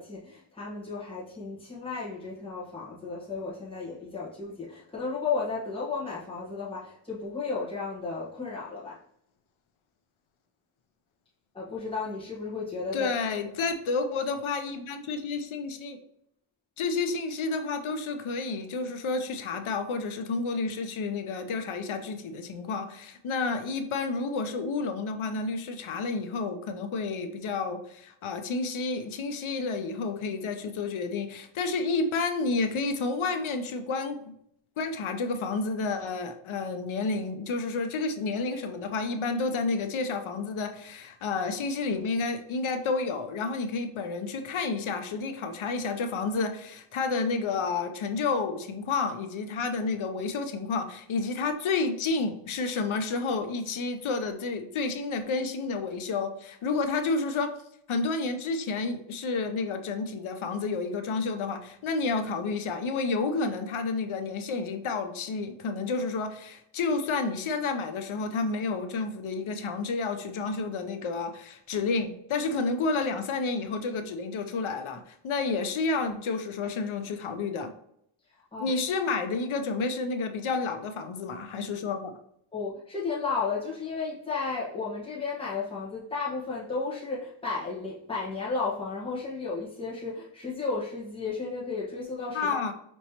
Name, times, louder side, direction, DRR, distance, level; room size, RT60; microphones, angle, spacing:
voice 1, 0.0-9.0 11.5-13.1 78.5-78.8 82.5-92.6, left 4 dB, 10° left, -8 dB, 1.2 m, -33 dB
voice 2, 12.9-16.0 16.8-34.2 34.8-57.5 57.9-77.7 78.6-82.1 92.3-92.7, left 4 dB, 75° left, 7 dB, 0.7 m, -30 dB
5.4 x 3.0 x 2.9 m, 0.71 s
wide cardioid pair, 105°, 49 cm